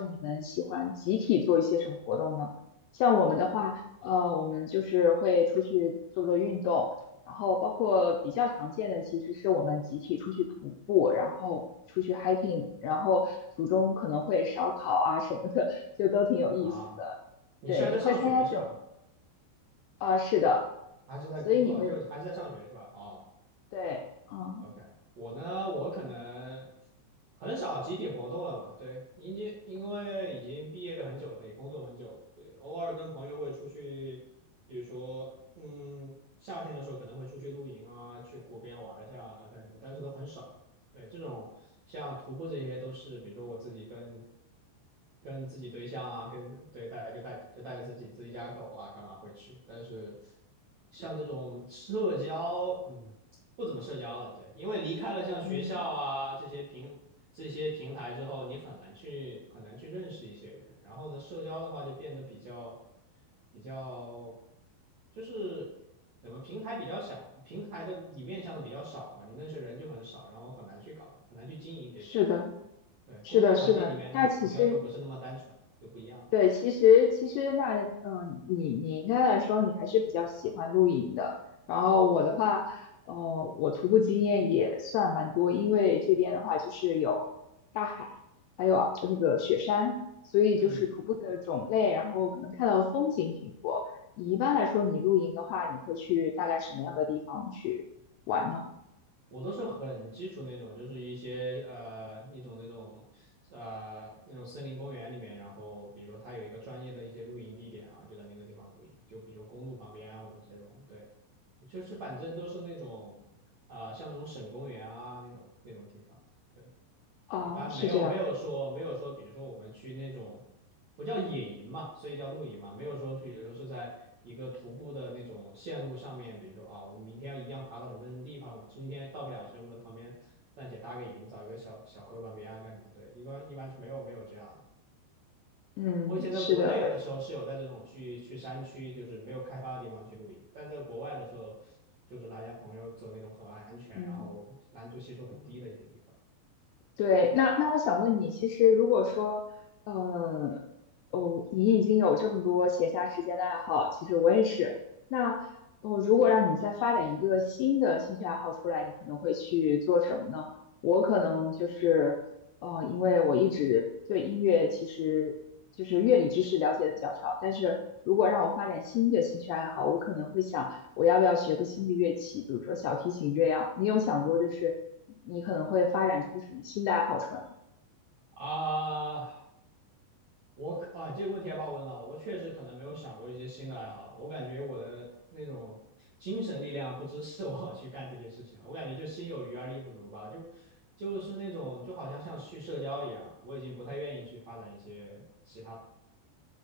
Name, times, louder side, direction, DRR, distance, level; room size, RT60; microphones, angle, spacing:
voice 1, 0.0-2.5 2.9-6.9 7.3-11.6 11.9-17.2 17.7-18.7 20.0-20.6 21.5-21.9 23.7-24.6 55.5-55.8 72.0-72.5 73.2-74.8 76.3-81.4 81.7-87.3 87.8-88.1 88.6-90.0 90.3-93.8 94.2-97.8 98.3-98.6 117.3-118.1 135.8-136.9 144.0-144.2 145.5-145.6 147.0-149.4 149.9-150.6 151.1-154.7 155.1-155.5 155.8-160.5 160.8-162.2 162.6-165.3 165.8-167.8 168.1-174.7 175.3-177.4, left 7 dB, 85° left, 3 dB, 2.5 m, -27 dB
voice 2, 16.6-17.0 17.6-18.7 21.1-23.2 24.6-24.9 25.2-26.7 27.4-34.2 34.7-36.1 36.4-40.5 40.9-41.5 41.9-44.2 45.2-50.3 50.9-53.1 53.6-57.0 57.3-62.7 63.5-64.4 65.1-65.7 66.2-72.1 73.1-75.4 75.8-76.3 90.6-90.8 99.3-111.1 111.7-113.1 113.7-116.0 116.6-116.7 117.5-120.4 121.0-123.9 124.2-130.1 130.6-134.6 136.1-141.7 142.1-146.0 178.4-179.4 180.6-195.8, right 1 dB, 70° right, -6 dB, 1.7 m, -40 dB
7.5 x 4.5 x 4.8 m, 0.83 s
omnidirectional pair, 5.4 m